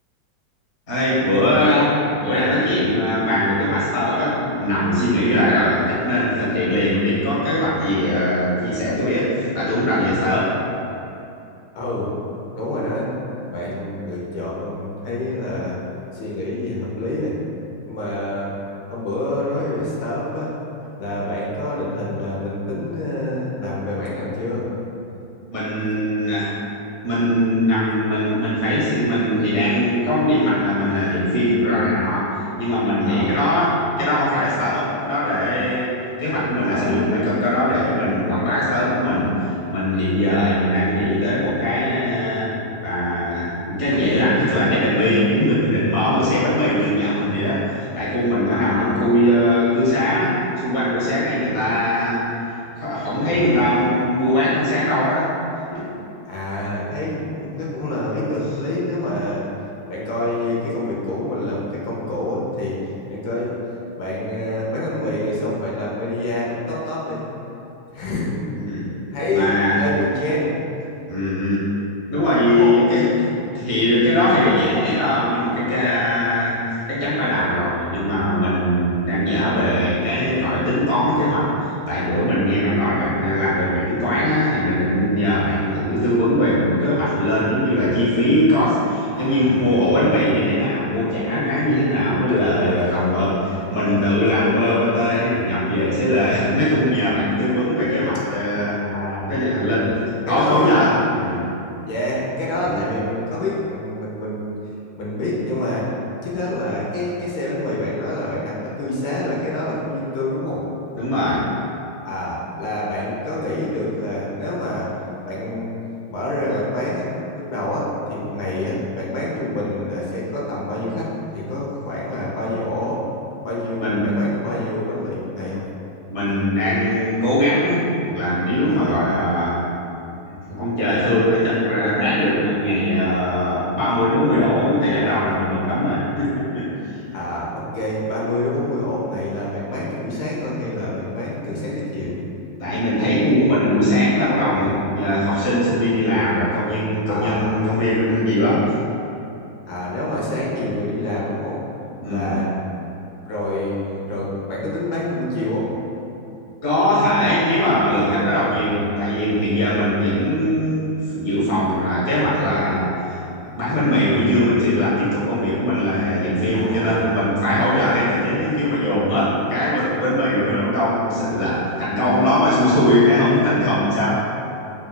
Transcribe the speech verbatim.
Ê, bữa bữa nay nói chuyện ờ, bàn về cái master á, nằm suy nghĩ lại rồi chắc nên thực hiện liền. Biết có kế hoạch gì ờ, chia sẻ tôi với, tại tôi cũng rành về sơ. Ừ, đúng rồi đó. Bạn lựa chọn thấy là suy nghĩ gì hợp lý nè. Mà hôm bữa nói về startup á, là bạn có định hình là định tính ờ, làm về mảng nào chưa? Mình à, mình nằm mình mình phải suy- mình thì đang có đi mạch là mình là dựng phim rồi này nọ, nhưng mà mình thì cái Ờ, đó cái đó không phải là startup. Cái đó để kế hoạch của mình là sử ờ, dụng cái cái đó để mình quảng bá startup của mình. Mình hiện giờ thì mình đang nghĩ tới một cái ờ, à, cái dễ làm nhất là ép and bê, giống như mình định mở một xưởng bánh mì tự nhận mình vậy đó. Tại khu mình nó nằm ở khu ờ, cư xá, xung quanh buổi sáng này người ta kh- không thấy người ta mua bán ăn sáng đâu hết á. à thấy nó cũng là ý tưởng hợp lý. Nếu mà bạn coi như cái công việc cũ của mình là một cái công cụ á, thì bạn coi bạn ờ, bán bánh mì xong bạn làm media top top top đi. Ừ. Thấy Mà hơi bị trend. ừ, ừ. Đúng rồi. Đúng không? cái thì cái đó thì dễ nhất là mình cái, cái chắc chắn phải làm rồi, nhưng mà mình đang nhớ về cái gọi là tính toán kế hoạch. Tại bữa mình nghe bạn nói bạn làm về về kế toán á, thì mình định nhờ bạn thử tư vấn về một cái kế hoạch lên giống như là chi phí cost, giống như mua ổ bánh mì như thế nào, mua chả cá như thế nào mới lời, rồi còn ờ, mình tự làm bơ pate hay mình nhập về sẽ lời. Nói chung nhờ bạn tư vấn về kế hoạch ờ, À, cái lên cái có có hỗ đó trợ không? Ừ. dạ cái đó tại vì mình có biết mình mình mình mình biết nhưng mà trước hết là cái cái xe bánh mì bạn nói là bạn đặt ở cư xá là cái đó là khu dân cư đúng không? Đúng rồi. À là bạn có nghĩ được là nếu mà bạn mở ra bạn bán á, lúc đầu á thì một ngày á bạn bán trung bình là sẽ có tầm bao nhiêu khách, thì có khoảng là bao nhiêu ổ, bao nhiêu bạn mình bán được bao nhiêu bánh mì một ngày không? mình đang cố gắng là nếu mà gọi là ông trời thương nó chắc ra bán được một ngày uh, ba mươi đến bốn mươi ổ, tỷ lệ đo là cũng mừng lắm rồi. À ok, ba mươi đến bốn mươi ổ một ngày là bạn bán trong buổi sáng thôi hay là bạn bán từ sáng tới chiều? Tại mình thấy khu của mình buổi sáng là bắt đầu ờ, học sinh sinh viên đi làm rồi, công nhân công À nhân công viên nhiều lắm. à nếu mà sáng nhiều người đi làm đúng không? Ừ. Là rồi rồi bạn có tính bán buổi chiều không? Có thể nếu mà lượng khách bắt đầu nhiều, tại vì hiện giờ mình vẫn dự phòng là kế hoạch là bán bánh mì buổi trưa mình sẽ làm tiếp tục công việc của mình là dựng phim, cho nên À mình phải hỗ trợ thêm tài chính. Chứ mà dồn hết một cái vào bánh mì rồi nó mất công là thành công không đó mà xui xui cái không thành công làm sao.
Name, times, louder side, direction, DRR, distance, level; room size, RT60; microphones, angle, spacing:
voice 1, 0.9-10.6 25.5-26.6 27.0-55.3 55.7-55.9 57.2-57.3 68.4-68.9 69.3-69.8 71.1-71.7 72.1-98.8 99.3-101.4 102.6-102.8 110.9-111.4 123.7-124.1 126.1-129.6 130.3-137.0 142.0-142.1 142.6-148.7 152.0-152.4 156.6-174.1, left 1 dB, 45° left, -9 dB, 1.2 m, -20 dB
voice 2, 11.7-12.1 12.5-15.8 16.1-17.4 17.9-18.5 18.9-20.5 20.8-24.7 33.0-33.4 36.6-37.0 48.5-49.1 53.3-53.7 56.3-59.5 59.9-62.8 63.1-63.5 64.0-67.3 67.9-68.4 69.1-70.6 72.5-72.8 89.1-90.0 92.6-93.2 94.1-94.2 98.7-99.4 100.2-101.0 101.9-104.5 105.0-105.9 106.2-110.6 112.0-114.9 115.2-115.7 116.1-123.1 123.4-125.6 128.7-129.1 137.1-142.2 147.1-147.7 149.7-151.6 152.1-152.5 153.2-155.7 166.5-167.1, left 1 dB, 85° left, -5 dB, 1.6 m, -26 dB
6.9 x 2.3 x 2.2 m, 2.9 s
omnidirectional pair, 2.1 m